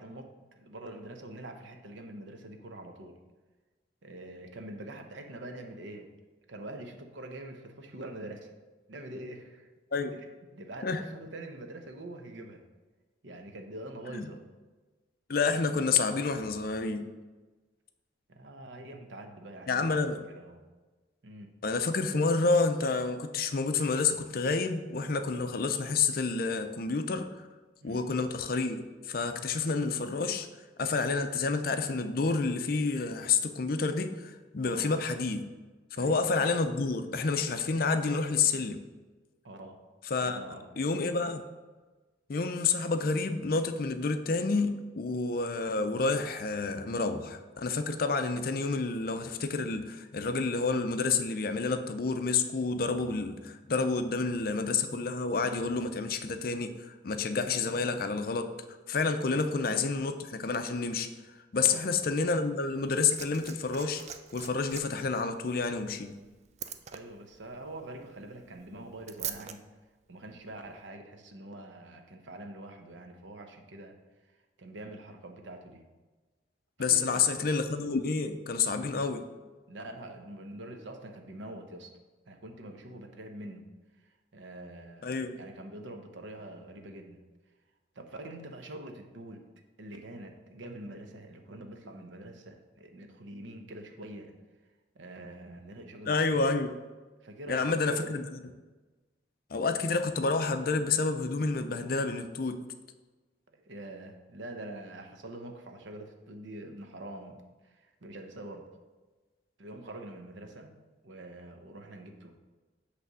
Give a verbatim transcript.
ننط بره المدرسه ونلعب في الحته اللي جنب المدرسه دي كوره على طول. آه، كان من البجاحه بتاعتنا بقى نعمل ايه؟ كانوا اهلي يشوطوا الكوره جامد فتخش جوه المدرسه، نعمل ايه؟ ايوه. نبقى عارف السور تاني المدرسه جوه هيجيبها. يعني كانت دماغنا بايظه. لا احنا كنا صعبين واحنا صغيرين. اه ايام بتعدي بقى يا عم، يعني انا نفتكر اهو. امم انا فاكر في مره انت ما كنتش موجود في المدرسه، كنت غايب واحنا كنا خلصنا حصه الكمبيوتر امم وكنا متاخرين، فاكتشفنا ان الفراش قفل علينا. انت زي ما انت عارف ان الدور اللي فيه حصه الكمبيوتر دي بيبقى فيه باب حديد، فهو قفل ايوه. علينا الدور، احنا مش عارفين نعدي نروح للسلم. اه. فيوم ايه بقى، يوم صاحبك غريب ناطط من الدور التاني و... ورايح آه، مروح. انا فاكر طبعا ان تاني يوم ال- لو هتفتكر ال- الراجل اللي هو المدرس اللي بيعمل لنا الطابور مسكه وضربه بال... ضربه قدام المدرسة كلها، وقعد يقول له ما تعملش كده تاني، ما تشجعش زمايلك على الغلط. فعلا كلنا كنا عايزين ننط احنا كمان عشان نمشي، بس احنا استنينا لما المدرسة كلمت الفراش، والفراش جه فتح لنا على طول يعني ومشي. ايوه بس هو غريب، خلي بالك كان دماغه بايظه يعني، وما كانش بقى على حاجه، تحس ان هو كان في عالم لوحده يعني، فهو عشان كده كان بيعمل الحركات بتاعته دي. بس العصايتين اللي خدهم ايه كانوا صعبين قوي. لا المدرس ده اصلا كان بيموت يا اسطى، انا كنت ما بشوفه بترعب منه. آه ايوه. يعني كان بيضرب بطريقه غريبه جدا. طب فاكر انت بقى شجره التوت اللي كانت جنب المدرسه، اللي كنا بنطلع من المدرسه ندخل يمين كده شويه، آه نلاقي شجره التوت ايوه دي؟ ايوه. يا عم فاكرها؟ ده انا فاكر اوقات كتيرة كنت بروح اتضرب بسبب هدومي المتبهدله من التوت. يا لا ده أنا حصل لي موقف على شجره التوت دي ابن حرام، مش هنساه برضه. في يوم خرجنا من المدرسه و... ورحنا نجيب توت.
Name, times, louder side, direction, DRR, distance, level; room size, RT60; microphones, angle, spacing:
voice 1, 0.0-3.2 4.0-6.2 6.5-8.5 8.9-9.7 10.5-12.6 13.2-14.4 18.3-20.0 20.3-20.6 21.2-21.5 27.8-28.1 34.7-34.9 36.0-36.2 39.4-39.8 40.2-40.9 59.3-59.4 61.5-61.8 66.9-69.6 70.1-74.3 74.6-75.9 76.8-77.4 78.9-79.1 79.7-81.9 82.3-83.7 84.0-87.2 87.9-89.4 89.8-94.3 94.9-96.4 97.2-98.2 103.5-108.7 109.6-110.8 111.0-112.4, right 1 dB, 80° right, 5 dB, 0.9 m, -45 dB
voice 2, 15.3-17.1 19.7-20.2 21.6-27.5 27.8-30.5 30.8-35.5 36.0-38.8 40.1-40.4 40.8-41.4 42.3-58.5 58.9-66.2 76.8-79.2 85.0-85.3 96.0-96.7 97.5-98.4 99.5-102.6, left 4 dB, 50° left, 8 dB, 0.5 m, -29 dB
Liquid, 62.6-69.6 70.6-70.8, right 9 dB, 35° right, 0.3 m, -44 dB
8.1 x 3.4 x 6.1 m, 1.3 s
head